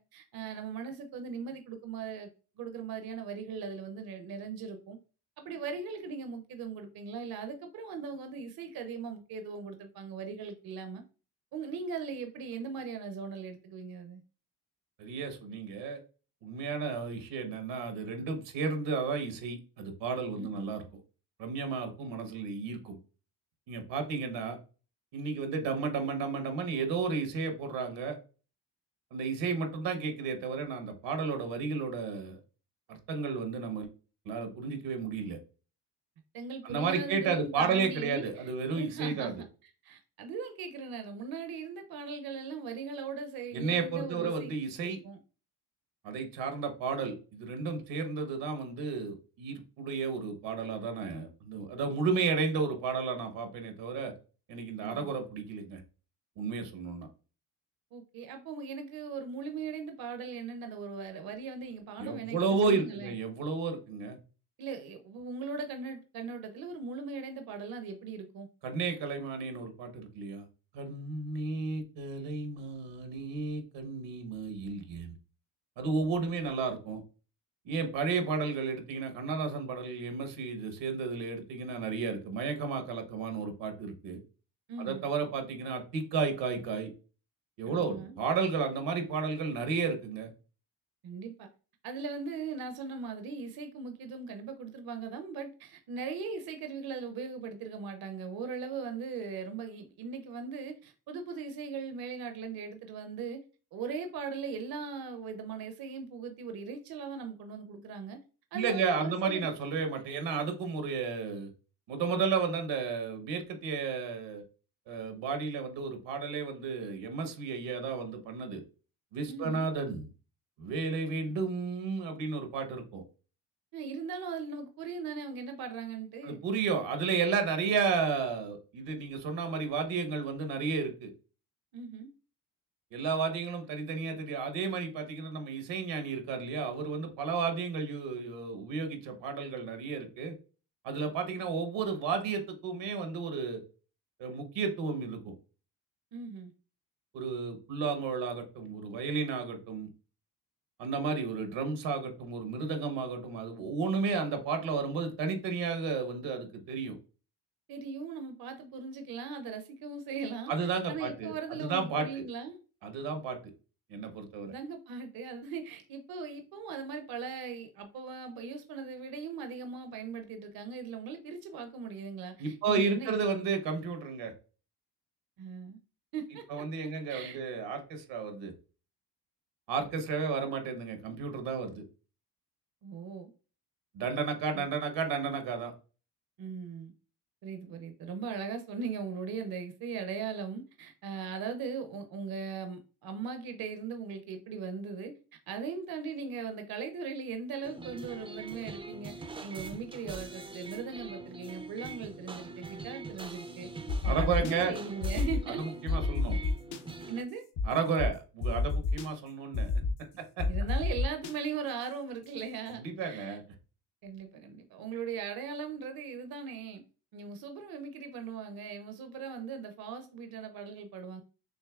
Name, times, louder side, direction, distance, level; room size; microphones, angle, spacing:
voice 1, 0.0-2.3 2.6-5.0 5.4-11.0 11.5-14.2 20.4-20.7 36.3-39.5 39.8-44.5 44.8-45.2 54.8-55.1 57.9-63.1 64.6-68.5 84.7-85.1 87.7-88.1 91.0-91.5 91.8-103.4 103.7-108.2 108.5-109.5 119.3-119.6 123.7-126.4 131.7-132.1 146.1-146.5 157.7-162.6 164.4-173.5 175.4-175.8 176.1-176.6 177.1-177.4 182.8-183.3 184.5-184.7 186.4-186.9 187.4-195.1 195.5-203.7 204.0-205.6 207.1-207.4 210.5-213.4 214.0-216.8 217.1-221.2, right 5 dB, 60° right, 0.6 m, -39 dB
voice 2, 15.0-16.0 16.4-20.8 21.4-23.0 23.7-24.6 25.1-28.2 29.1-32.4 32.9-33.9 34.2-35.4 36.6-39.4 43.5-45.0 46.0-54.1 54.5-55.8 56.4-57.1 62.0-64.2 68.6-70.5 70.7-75.1 75.8-77.0 77.6-84.2 84.8-86.9 87.6-90.3 108.5-111.5 111.9-114.4 114.9-118.6 119.1-120.0 120.6-123.0 126.2-131.1 132.9-140.3 140.8-143.6 144.2-145.3 147.1-149.9 150.8-157.0 160.5-162.2 162.8-163.4 163.9-164.5 172.4-174.3 176.5-178.5 179.7-181.8 183.9-185.7 204.0-204.7 205.5-206.4 207.6-209.7 210.2-210.5 212.7-213.4, right 5 dB, 85° right, 1.1 m, -33 dB
sound 1, 197.6-207.2, right 3 dB, 15° right, 0.3 m, -43 dB
sound 2, 203.9-204.5 205.0-205.4 205.9-206.8 207.6-207.7 208.0-208.1 208.4-209.1 209.5-209.9 210.4-211.3, left 3 dB, 70° left, 0.8 m, -29 dB
6.4 x 2.9 x 2.3 m
cardioid pair, 120°, 42 cm